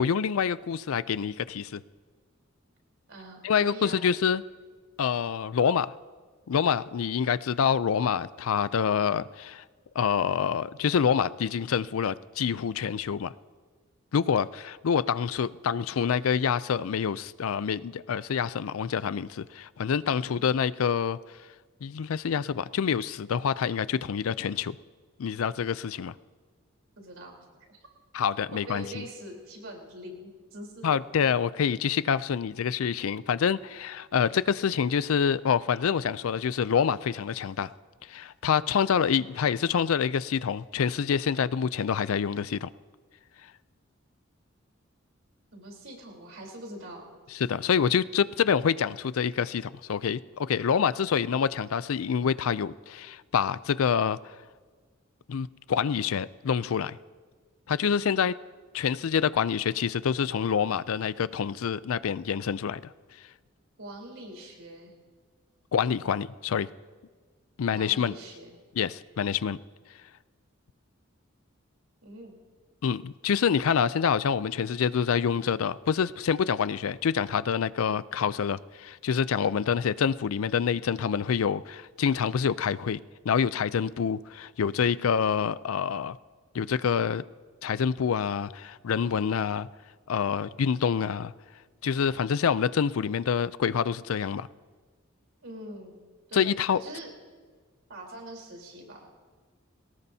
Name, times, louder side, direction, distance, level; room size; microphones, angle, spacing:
voice 1, 0.0-1.8 3.4-4.4 5.0-5.9 6.5-9.6 10.0-13.3 14.1-21.2 21.8-24.8 25.2-26.1 28.1-29.0 30.8-37.7 38.1-42.7 47.3-54.2 55.3-57.0 57.7-58.3 58.7-62.8 65.7-66.7 67.6-68.1 68.7-69.6 72.8-83.0 83.2-86.2 86.5-87.2 87.6-89.7 90.1-91.3 91.8-94.5 96.3-96.8, left 7 dB, 85° left, 0.4 m, -26 dB
voice 2, 3.1-4.0 20.2-20.5 27.0-27.4 27.7-27.8 28.5-30.9 45.5-47.0 47.3-47.4 63.8-64.9 67.7-68.6 72.0-72.4 95.4-96.0 96.3-97.1 97.9-99.1, right 1 dB, 70° right, 3.8 m, -43 dB
22.5 x 19.0 x 2.8 m
head